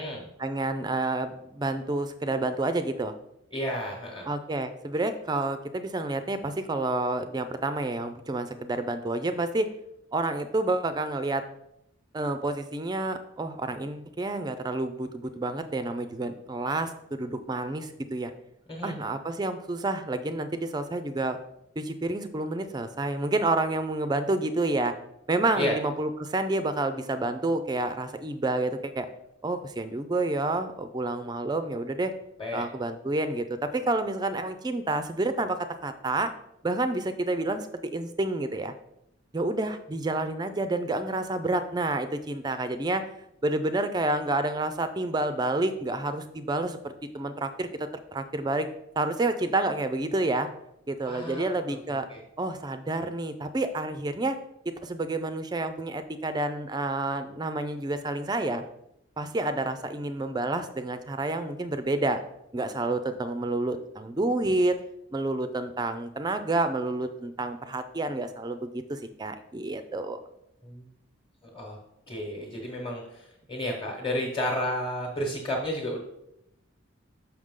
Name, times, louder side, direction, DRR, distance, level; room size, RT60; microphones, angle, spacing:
voice 1, 0.4-3.1 4.3-9.7 10.1-11.4 12.1-18.3 18.8-21.4 21.8-24.9 25.3-29.1 29.4-32.1 32.5-36.3 36.6-38.7 39.3-43.1 43.4-46.8 47.1-48.7 49.0-50.5 50.9-52.1 52.4-54.4 54.7-58.6 59.2-62.2 62.5-64.8 65.1-70.2, right 2 dB, 20° right, 10 dB, 0.3 m, -29 dB
voice 2, 3.5-4.3 18.7-18.9 25.6-25.7 32.4-32.7 51.0-52.2 70.6-70.9 71.5-71.8 72.1-76.0, left 1 dB, 20° left, 0 dB, 1.1 m, -32 dB
6.4 x 5.8 x 3.7 m, 0.80 s
head